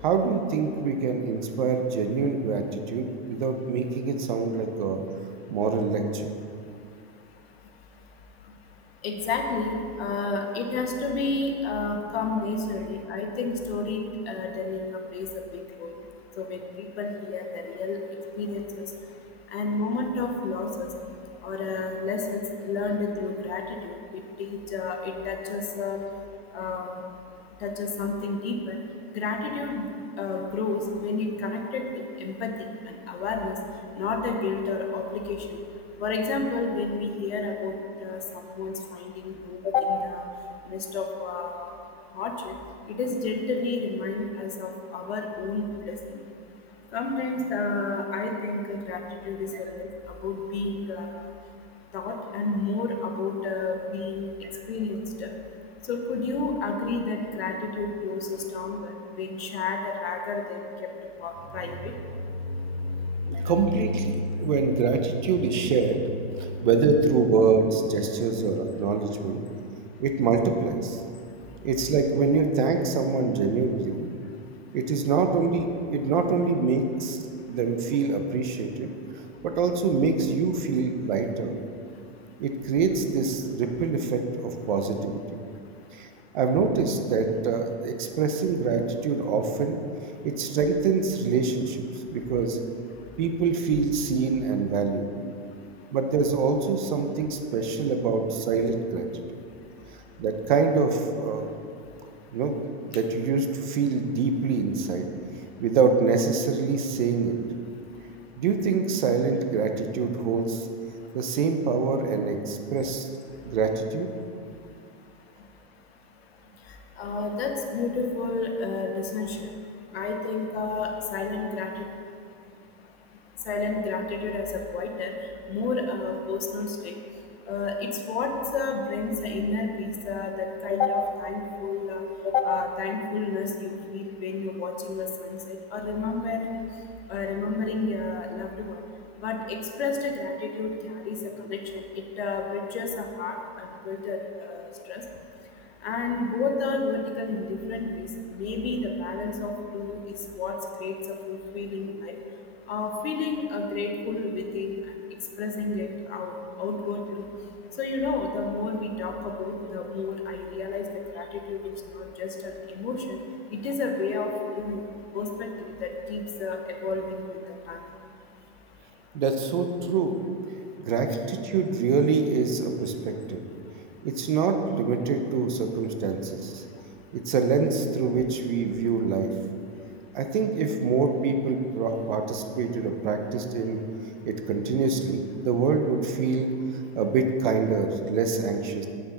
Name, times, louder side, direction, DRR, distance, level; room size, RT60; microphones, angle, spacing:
voice 1, 0.0-5.0 5.5-6.3 63.3-66.0 66.4-69.4 70.0-71.0 71.6-74.1 74.7-77.2 77.5-78.9 79.4-81.5 82.4-85.4 85.9-86.1 86.3-89.8 90.2-91.8 92.1-92.6 93.2-95.1 95.9-99.1 100.2-101.5 102.3-102.5 102.8-105.1 105.6-107.3 108.4-110.7 111.1-113.1 113.4-114.1 169.1-170.1 170.9-173.4 174.0-176.6 177.1-179.3 180.1-183.8 184.2-186.5 186.9-188.9, right 5 dB, 50° right, 6 dB, 0.8 m, -25 dB
voice 2, 9.0-14.0 14.3-15.9 16.4-18.0 18.4-18.9 19.5-20.9 21.4-26.0 26.5-26.9 27.6-28.8 29.1-31.8 32.2-32.7 33.1-33.6 34.0-35.6 36.0-40.2 40.7-41.7 42.1-42.5 42.9-46.2 46.9-49.9 50.2-51.3 51.9-54.3 54.7-55.3 55.9-60.9 61.2-61.9 117.0-119.5 119.9-121.7 123.4-125.1 125.5-127.0 127.5-136.6 137.1-138.8 139.2-140.7 141.0-141.2 141.5-141.8 142.2-145.0 145.8-150.0 150.4-152.2 152.7-154.7 155.4-156.3 156.6-157.3 157.8-160.9 161.1-161.6 162.0-163.2 163.5-164.8 165.1-167.3 167.7-167.8, left 4 dB, 90° left, 4 dB, 1.2 m, -30 dB
sound 1, 61.3-70.2, left 1 dB, 80° right, 1.3 m, -34 dB
8.1 x 7.1 x 3.9 m, 2.4 s
supercardioid pair, 175°, 30 cm